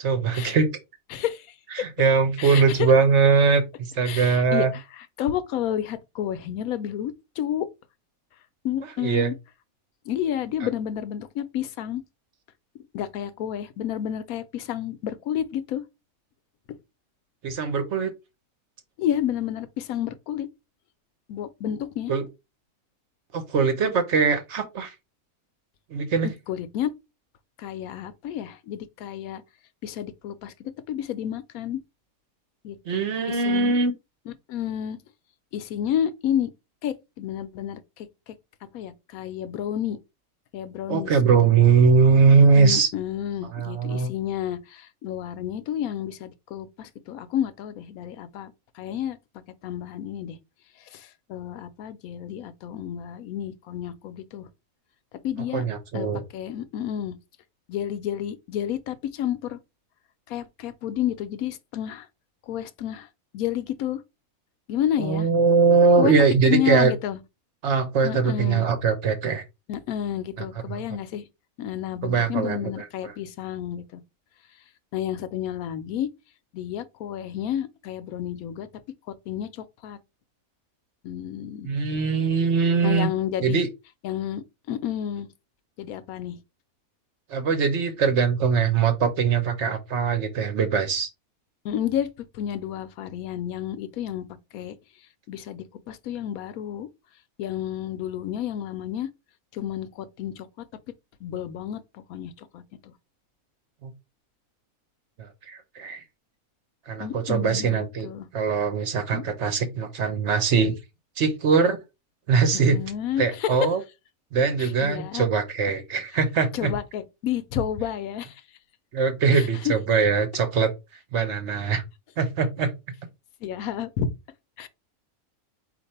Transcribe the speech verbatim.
Coba kek ya ampun lucu banget, astaga. Iya, kamu kalau lihat kuenya lebih lucu. Ah, iya? Mhm. Iya, dia E bener-bener bentuknya pisang, nggak kayak kue, bener-bener kayak pisang berkulit gitu. Pisang berkulit? Iya, bener-bener pisang berkulit, bu bentuknya. Kul oh, kulitnya pakai apa bikinnya? Kulitnya kayak apa ya, jadi kayak bisa dikelupas gitu tapi bisa dimakan, gitu. Isinya Mmm. mhm, isinya ini cake, bener-bener cake-cake apa ya, kayak brownie, kayak Oh, brownies kayak gitu. brownies. Mhm, gitu Oh. isinya. Luarnya itu yang bisa dikelupas gitu, aku nggak tahu deh dari apa, kayaknya pakai tambahan ini deh, eee, apa, jelly atau enggak ini, konnyaku gitu. Tapi Oh, dia, eee, konnyaku. pakai mhm, jelly-jelly jelly tapi campur kayak kayak puding gitu, jadi setengah kue, setengah jelly gitu. Gimana ya? Oh, Kue iya tapi jadi kenyal kayak, gitu. eee, kue tapi kenyal, Heeh. oke oke oke. Heeh, gitu. Heeh heeh Kebayang heeh. nggak sih? Heeh, nah Kebayang bentuknya kebayang bener-bener kebayang kayak kebayang. pisang gitu. Nah yang satunya lagi, dia kuenya kayak brownie juga tapi coating-nya coklat. Mmm. Nah yang Mmm, jadi jadi yang mhm, jadi apa nih? Apa, jadi tergantung ya mau topping-nya pakai apa gitu ya, bebas? Mhm, dia pu punya dua varian, yang itu yang pakai bisa dikupas tuh yang baru, yang dulunya yang lamanya cuman coating coklat tapi tebel banget pokoknya coklatnya tuh. Oh. Oke oke. Akan aku coba sih Mhm, nanti gitu. kalau misalkan ke Tasik makan nasi cikur, nasi Heeh. T-O, dan juga Iya. coba cake. Coba cake, dicoba ya. Oke, dicoba ya, coklat banana. Siap.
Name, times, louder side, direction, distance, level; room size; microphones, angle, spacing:
voice 1, 0.0-0.7 1.7-3.6 3.9-4.7 9.0-9.3 17.4-18.1 22.1-22.2 23.3-24.9 25.9-26.3 32.9-33.9 40.9-42.9 43.5-44.1 55.5-56.2 65.0-66.9 67.6-69.4 70.7-70.8 72.0-72.6 81.6-83.1 83.4-83.7 87.3-91.1 103.8-103.9 105.5-106.0 106.9-108.1 108.3-110.8 111.2-111.8 112.3-112.8 113.2-113.8 114.3-116.7 118.9-120.7 121.1-121.8 122.2-122.7, right 5 dB, 60° right, 1.0 m, -21 dB
voice 2, 1.1-1.6 2.4-2.9 4.0-7.7 8.6-9.3 10.1-12.0 12.9-15.8 19.0-20.5 21.3-22.1 26.2-26.9 27.6-29.4 29.8-31.8 32.6-33.7 34.3-35.0 35.5-36.5 36.8-38.3 38.7-40.0 40.5-41.1 42.6-49.2 49.6-50.4 50.8-54.5 55.2-55.6 55.9-56.1 56.3-57.2 57.7-59.6 60.3-62.1 62.5-63.1 63.3-64.0 64.7-65.3 66.0-66.1 66.4-67.2 68.0-68.7 69.7-71.3 71.6-74.0 74.9-76.1 76.5-78.7 79.1-80.0 81.0-81.7 82.8-83.7 84.0-85.3 85.8-86.4 91.6-92.1 92.3-94.3 94.5-94.7 95.3-96.9 97.4-99.1 99.5-100.6 101.2-102.9 107.0-108.3 109.1-109.2 112.5-113.7 114.6-115.2 116.5-118.4 119.3-119.7 123.4-124.1 124.6-124.7, left 10 dB, 80° left, 1.1 m, -30 dB
4.4 x 2.6 x 4.2 m
omnidirectional pair, 1.5 m